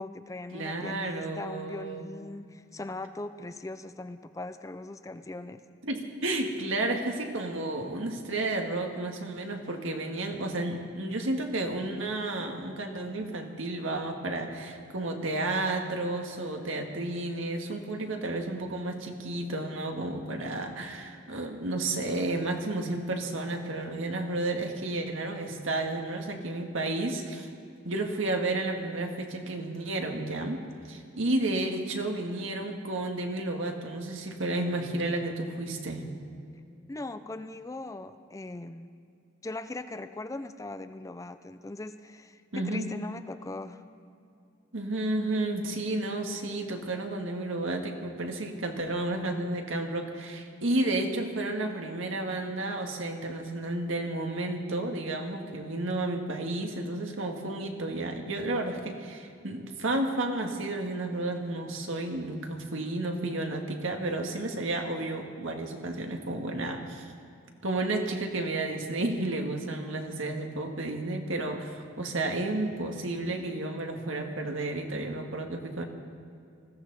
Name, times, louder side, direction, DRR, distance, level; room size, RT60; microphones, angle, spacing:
voice 1, 0.0-5.6 36.9-38.9 39.4-43.8, left 2 dB, 15° left, 11 dB, 0.4 m, -40 dB
voice 2, 0.5-2.1 5.8-27.5 27.8-36.1 42.5-42.9 44.7-67.1 67.6-75.8, right 2 dB, 85° right, 3 dB, 1.7 m, -32 dB
20.5 x 15.5 x 4.0 m, 2.5 s
head